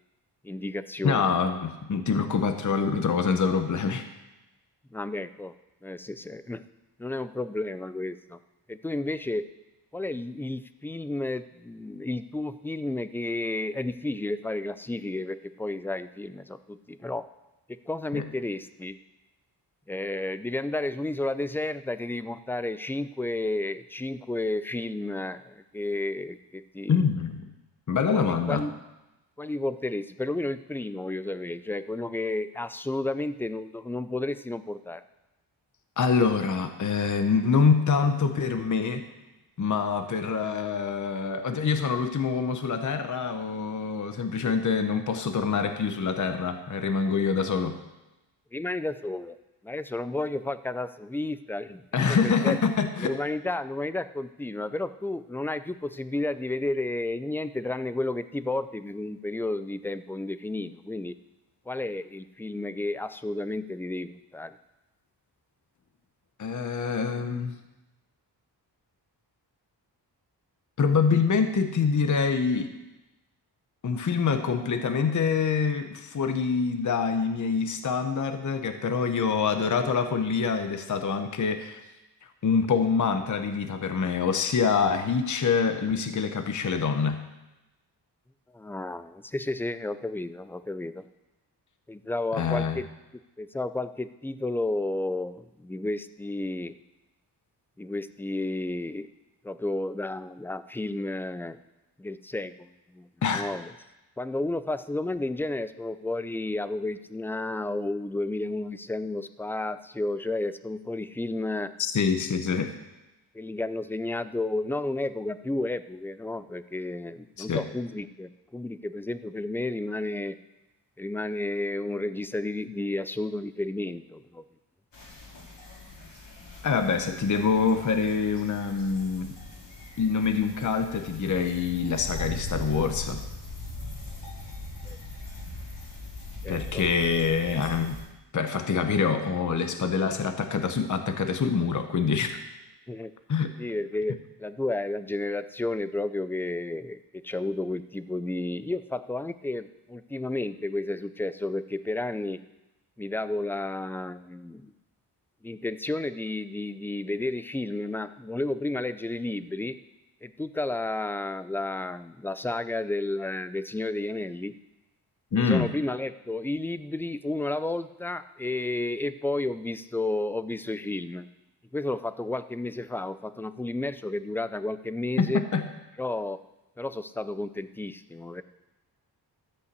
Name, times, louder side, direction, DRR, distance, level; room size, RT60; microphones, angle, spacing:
voice 1, 0.4-1.3 4.9-5.5 5.8-6.6 7.0-8.4 8.7-9.4 9.9-17.2 17.9-19.0 19.9-27.1 28.1-28.7 29.4-35.0 48.5-49.4 49.6-51.8 52.1-52.6 53.0-61.1 61.7-64.6 88.5-91.0 91.9-92.9 93.4-96.7 97.8-99.1 99.4-101.6 102.0-102.7 102.9-103.1 103.3-103.7 104.2-111.7 113.3-120.4 121.0-124.4 134.9-135.0 136.4-136.8 142.9-143.1 143.6-152.4 153.0-154.7 155.4-159.8 160.2-164.5 165.3-171.3 171.7-175.4 176.0-176.4 176.8-178.4, left 2 dB, 5° left, 13 dB, 0.3 m, -32 dB
voice 2, 1.0-4.1 18.1-18.3 26.9-27.5 27.9-28.7 36.0-39.1 39.6-47.7 51.9-53.1 66.4-67.6 70.8-72.7 73.8-81.8 82.4-87.2 92.4-92.8 103.2-103.4 111.8-112.7 117.4-117.6 126.6-129.4 130.0-133.3 136.5-138.0 138.3-142.4 143.3-143.5 165.3-165.7 175.2-175.6, left 5 dB, 45° left, 8 dB, 0.8 m, -25 dB
sound 1, 124.9-138.0, left 2 dB, 85° left, 3.9 m, -40 dB
13.5 x 5.5 x 8.1 m, 1.0 s
wide cardioid pair, 120°, 42 cm